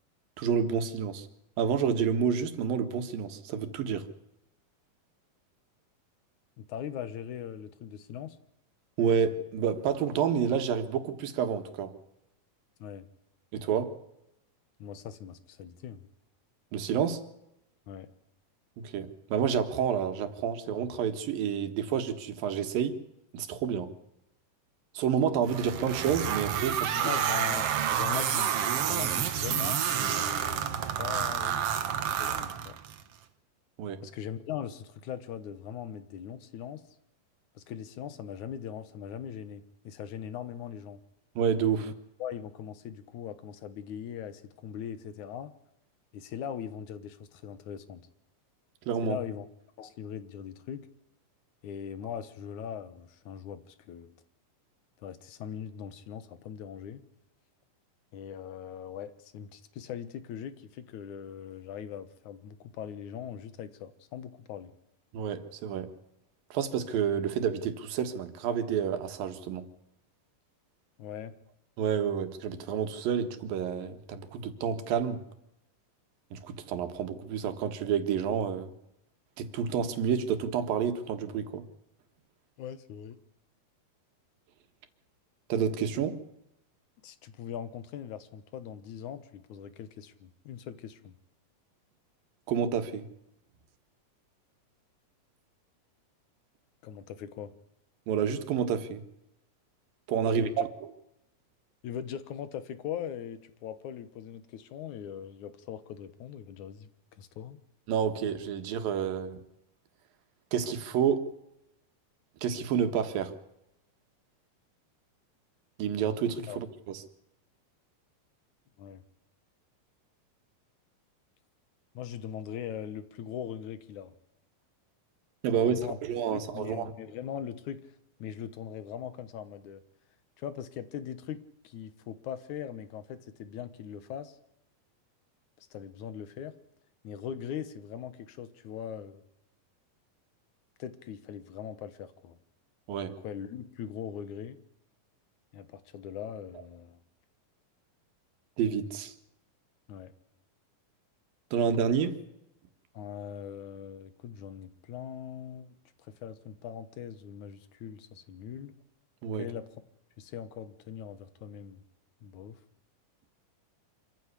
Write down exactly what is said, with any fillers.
Toujours le bon silence. Avant, j'aurais dit le mot juste, maintenant le bon silence. Ça veut tout dire. T'arrives à gérer euh, le truc de silence? Ouais, bah, pas tout le temps, mais là, j'y arrive beaucoup plus qu'avant, en tout cas. Ouais. Et toi? Moi, ça, c'est ma spécialité, hein. Le silence? Ouais. Ok. Bah, moi, j'apprends, là. J'apprends. J'essaie vraiment de travailler dessus. Et des fois, je l'utilise- enfin, j'essaye. C'est trop bien. Sur le moment, t'as envie de dire plein de choses, mais après, quand tu- Moi, j'en j'en ai qui sont bons, j'en ai qui sont bonnes, mais c'est pas une spécialité, tu vois. Ouais. Parce que j'aime bien ce truc-là, tu vois, de vraiment mettre des longs silences. Parce que les silences, ça m'a jamais dérangé, ça m'a jamais gêné. Et ça gêne énormément les gens. Ouais, de ouf. Donc, tu vois, ils vont commencer, du coup, à commencer à bégayer, à essayer de combler, et cetera. Et c'est là où ils vont dire des choses très intéressantes. C'est là où ils Clairement. vont vraiment se livrer de dire des trucs. Et moi, à ce jeu-là, je suis injouable parce que je peux rester cinq minutes dans le silence, ça va pas me déranger. Et euh, ouais, c'est une petite spécialité que j'ai qui fait que euh, j'arrive à faire beaucoup parler les gens juste avec ça, sans beaucoup parler. Ouais, c'est vrai. Je pense parce que le fait d'habiter tout seul, ça m'a grave aidé à, à ça, justement. Ouais, Ouais, ouais, ouais, parce que j'habite vraiment tout seul et du coup, bah, t'as beaucoup de temps de calme. Et du coup, tu t'en apprends beaucoup plus. Alors quand tu vis avec des gens, euh, t'es tout le temps stimulé, tu dois tout le temps parler, tout le temps du bruit, quoi. ouais, c'est vrai. T'as d'autres questions? Si tu pouvais rencontrer une version de toi dans dix ans, tu lui poserais quelle question? Une seule question. Comment t'as fait? Comment t'as fait quoi? Voilà, juste comment t'as fait pour en arriver là. Il va te dire comment t'as fait quoi et tu pourras pas lui poser une autre question et euh, il va pas savoir quoi te répondre. Il va te dire vas-y, casse-toi. Non, ok, je vais dire euh, qu'est-ce qu'il faut, qu'est-ce qu'il faut ne pas faire. Il me dira tous les trucs qu'il faut pas que tu fasses. Ouais. Moi, je lui demanderais euh, le plus gros regret qu'il a. Ah bah ouais, ça Vraiment un rejoint, truc, ça mais, rejoint. mais vraiment le truc, mais je le tournerais vraiment comme ça en mode. euh, Tu vois, parce qu'il y a peut-être des trucs qu'il faut pas faire, mais qu'en fait c'était bien qu'il le fasse, parce que tu avais besoin de le faire. Mais regret, c'est vraiment quelque chose, tu vois, euh, peut-être qu'il fallait vraiment pas le faire, quoi. Ouais. Donc ouais, le plus gros regret. Et à partir de là, euh, T'évites. ouais. T'en as un dernier? Euh, écoute, j'en ai plein. Tu préfères être une parenthèse ou une majuscule, ça c'est nul. Quelle est Ouais. la pro- Tu sais encore de tenir envers toi-même, bof.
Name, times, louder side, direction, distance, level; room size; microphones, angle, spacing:
voice 1, 0.4-1.3 1.6-4.1 9.0-12.0 13.5-13.9 16.7-17.2 18.8-23.0 23.3-23.9 24.9-27.1 33.8-34.0 41.4-41.9 48.9-49.2 65.1-65.9 66.5-69.7 71.8-75.2 76.3-78.7 79.4-81.6 85.5-86.2 92.5-93.1 98.1-99.0 100.1-100.5 107.9-109.4 110.5-111.3 112.4-113.3 115.8-117.0 125.4-126.9 142.9-143.2 148.6-149.1 151.5-152.2 159.2-159.5, right 7 dB, 85° right, 3.3 m, -29 dB
voice 2, 6.6-8.4 12.8-13.1 14.8-16.1 17.9-18.1 26.9-31.7 32.2-32.8 34.0-36.8 37.6-41.0 41.8-41.9 42.2-45.5 46.1-48.1 49.0-49.5 49.8-50.9 51.6-54.1 55.0-57.1 58.1-64.7 71.0-71.4 82.6-83.2 87.0-91.1 96.8-97.5 100.3-100.7 101.8-106.9 107.2-107.6 116.5-116.6 118.8-119.0 121.9-124.2 125.6-126.0 126.3-127.9 128.2-129.8 130.4-134.4 135.7-136.5 137.0-139.2 140.8-142.4 143.1-144.6 145.5-147.0 149.9-150.1 152.9-158.8 159.3-159.8 160.2-161.8 162.2-162.6, left 9 dB, 65° left, 2.5 m, -40 dB
sound 1, 25.5-33.0, right 9 dB, 60° right, 1.8 m, -29 dB
26.0 x 15.0 x 8.3 m
omnidirectional pair, 4.0 m